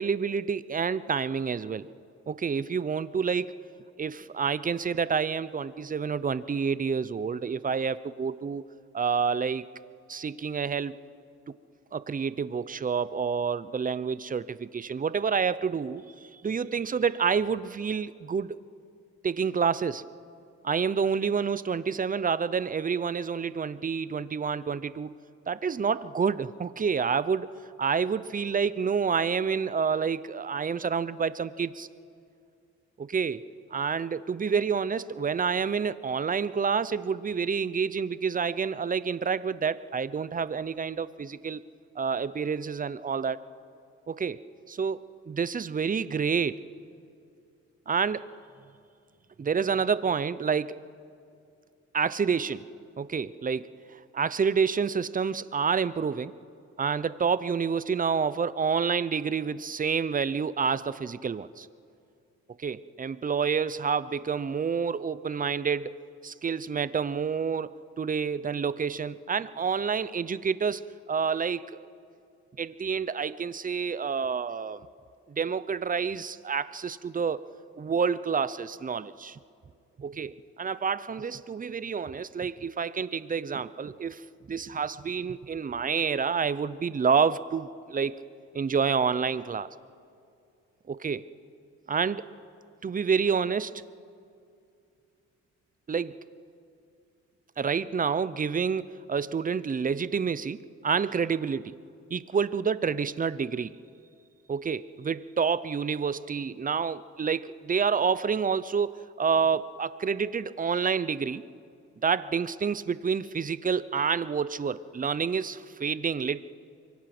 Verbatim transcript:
availability and timing as well. Okay, if you want to, like, if I can say that I am twenty-seven or twenty-eight years old, if I have to go to uh, like seeking a help to a creative workshop or the language certification, whatever I have to do, do you think so that I would feel good taking classes? I am the only one who's twenty-seven rather than everyone is only twenty, twenty-one, twenty-two. That is not good. Okay, I would I would feel like, no, I am in uh, like I am surrounded by some kids. Okay, and to be very honest, when I am in an online class, it would be very engaging because I can uh, like interact with that. I don't have any kind of physical uh, appearances and all that. Okay, so this is very great. And there is another point, like accreditation. Okay, like accreditation systems are improving, and the top university now offer online degree with same value as the physical ones. Okay, employers have become more open minded, skills matter more today than location, and online educators uh, like at the end I can say uh, democratize access to the world classes knowledge. Okay, and apart from this, to be very honest, like if I can take the example, if this has been in my era, I would be love to like enjoy online class. Okay, and to be very honest, like right now giving a student legitimacy and credibility equal to the traditional degree. Okay, with top university now, like they are offering also uh, accredited online degree that distincts between physical and virtual learning is fading lit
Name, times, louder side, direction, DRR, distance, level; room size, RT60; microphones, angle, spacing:
voice 1, 0.0-1.9 2.3-3.5 4.0-8.7 8.9-9.7 10.1-11.0 11.5-11.6 11.9-18.6 19.2-20.0 20.6-25.1 25.5-27.5 27.8-31.9 33.0-33.4 33.7-41.6 42.0-43.4 44.1-44.4 44.7-46.6 47.9-48.3 49.4-50.8 51.9-52.6 53.0-53.7 53.9-56.3 56.8-61.7 62.6-70.8 71.1-71.9 72.6-74.9 75.3-77.5 77.8-79.4 80.0-84.2 84.5-88.2 88.5-89.7 90.9-91.2 91.9-92.3 92.8-93.8 95.9-96.2 97.6-101.8 102.1-103.7 104.5-111.4 112.0-116.4, right 6 dB, 30° right, 16 dB, 0.7 m, -28 dB
25.0 x 23.5 x 6.1 m, 2.5 s
cardioid pair, 90°, 30 cm